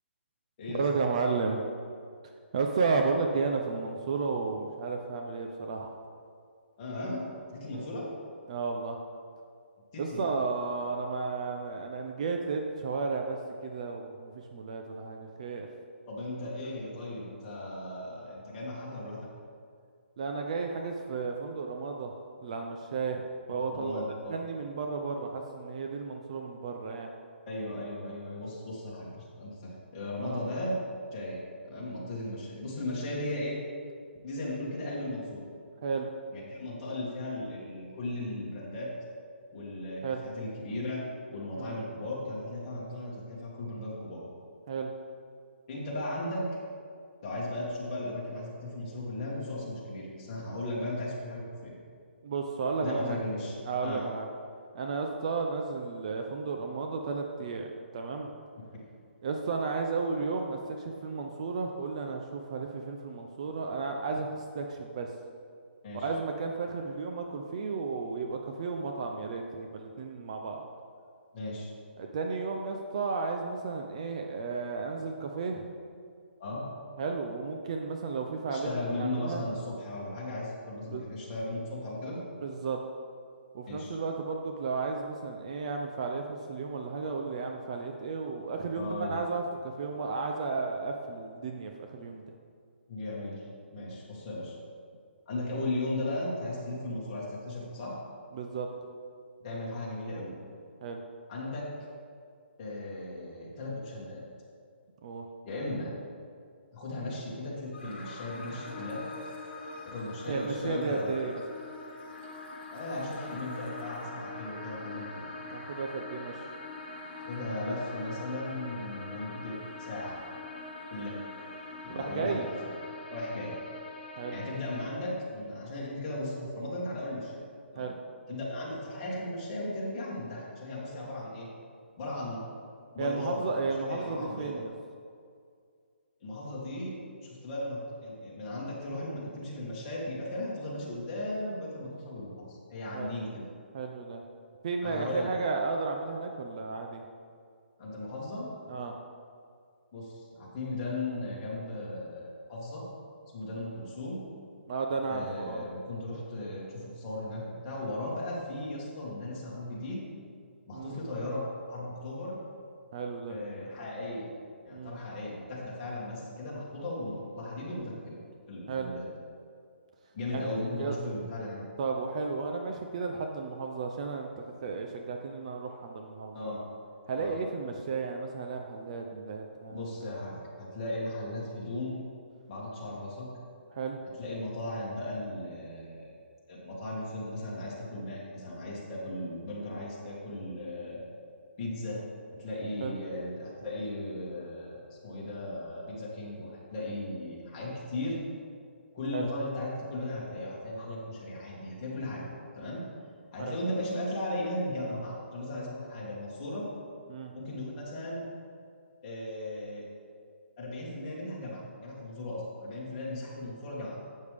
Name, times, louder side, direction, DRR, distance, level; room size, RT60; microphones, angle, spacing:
voice 1, 0.7-1.6 2.5-6.0 7.7-7.9 8.5-9.0 10.0-15.7 16.6-16.7 20.2-22.1 22.4-23.2 23.5-24.0 24.3-27.1 30.2-30.4 35.8-36.1 40.0-40.2 41.6-41.8 44.7-44.9 52.2-53.2 53.6-54.3 54.7-57.7 57.9-58.3 59.2-65.1 65.9-70.6 72.0-75.6 77.0-79.4 80.9-81.0 82.4-82.8 83.5-92.2 98.3-98.7 100.8-101.0 105.0-105.2 110.3-111.3 115.5-116.4 121.9-122.5 124.2-124.4 127.8-127.9 133.0-134.7 142.9-143.1 143.7-144.2 144.6-147.0 148.7-148.9 154.7-155.7 160.7-161.0 162.9-163.4 164.7-165.0 168.7-168.9 170.3-170.5 170.8-170.9 171.8-176.4 177.1-179.8 183.7-184.0 192.8-193.0 199.1-199.3 203.4-203.6 207.1-207.3, right 4 dB, 35° right, 3 dB, 0.6 m, -33 dB
voice 2, 6.8-7.2 7.5-8.1 9.9-10.3 16.1-19.3 23.7-24.3 27.5-30.7 31.1-31.4 31.6-33.6 34.2-35.4 36.3-38.9 39.5-41.0 41.3-44.2 45.7-46.5 47.2-51.7 52.8-53.6 53.8-54.0 65.8-66.1 71.3-71.7 76.4-76.6 78.5-82.2 83.7-84.0 88.7-89.1 92.9-93.4 93.7-94.6 95.3-98.0 99.4-100.4 101.3-101.7 102.6-104.2 105.4-105.9 106.7-109.0 109.8-111.1 112.7-115.2 117.2-119.5 119.8-120.2 120.9-121.2 121.8-122.5 123.1-123.5 124.3-127.4 127.7-127.9 128.3-131.5 132.0-132.4 132.9-134.6 136.2-136.9 137.2-143.4 144.8-145.3 147.8-148.5 149.9-152.8 153.3-154.3 155.1-160.0 160.7-161.4 161.7-162.4 163.3-164.3 164.6-168.2 168.5-169.1 170.1-171.6 176.3-176.6 177.2-177.3 179.7-182.0 182.5-183.3 184.2-186.1 186.5-191.0 191.6-192.0 192.4-198.2 198.9-202.2 202.5-202.9 203.3-206.7 207.3-208.3 209.0-209.8 210.6-214.0, left 1 dB, 25° left, -6 dB, 2.5 m, -36 dB
sound 1, 107.7-124.9, left 3 dB, 50° left, 2.2 m, -43 dB
11.5 x 8.4 x 3.5 m, 2.2 s
hypercardioid pair, 170°, 6 cm